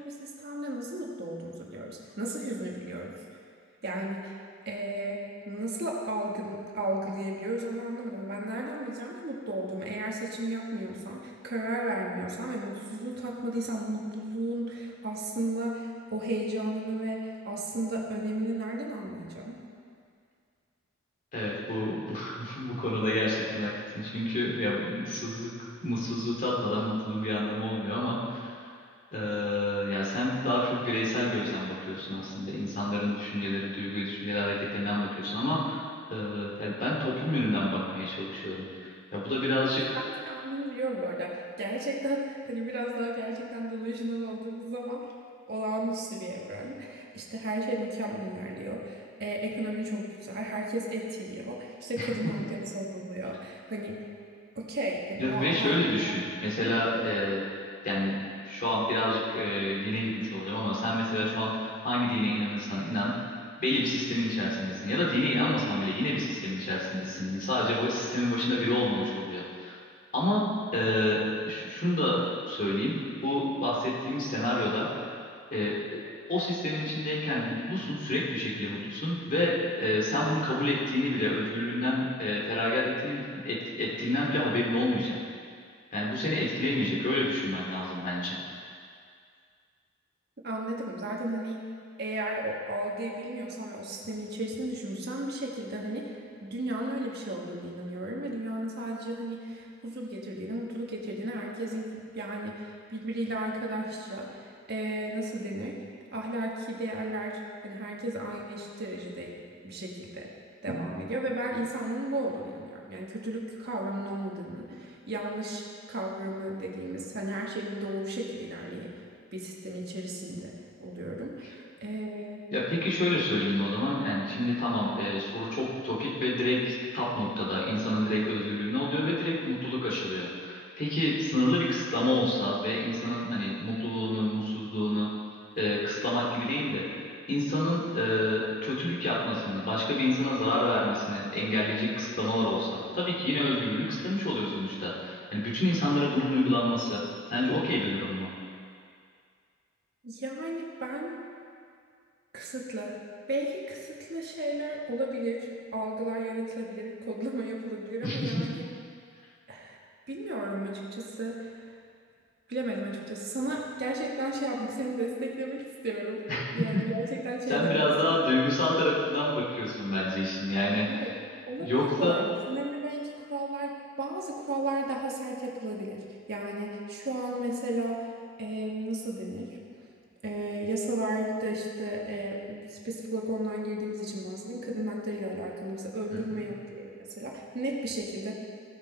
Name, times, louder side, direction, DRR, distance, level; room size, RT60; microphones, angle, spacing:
voice 1, 0.0-3.1 3.8-4.4 4.7-19.6 39.8-45.0 45.5-54.0 54.5-55.8 56.1-56.2 56.6-57.0 65.4-65.7 90.4-91.6 92.0-105.8 106.1-109.4 109.6-110.3 110.6-118.9 119.3-122.5 150.0-151.2 152.3-153.0 153.3-158.6 159.5-159.8 160.1-161.8 162.5-166.2 166.5-168.1 170.9-171.1 171.5-176.0 176.3-178.1 178.4-179.6 180.2-188.3, right 1 dB, 55° right, -1 dB, 1.4 m, -34 dB
voice 2, 21.3-25.5 25.8-28.5 29.1-35.8 36.1-39.8 52.0-52.1 55.2-57.4 57.8-58.2 58.4-63.1 63.6-69.8 70.1-70.4 70.7-74.9 75.5-76.0 76.3-85.2 85.9-88.4 122.5-135.1 135.6-136.9 137.3-147.0 147.3-148.3 158.0-158.3 166.3-166.4 167.5-171.0 171.6-172.2 186.1-186.4, left 1 dB, 45° left, -4 dB, 2.3 m, -29 dB
15.5 x 6.1 x 4.3 m, 2.1 s
head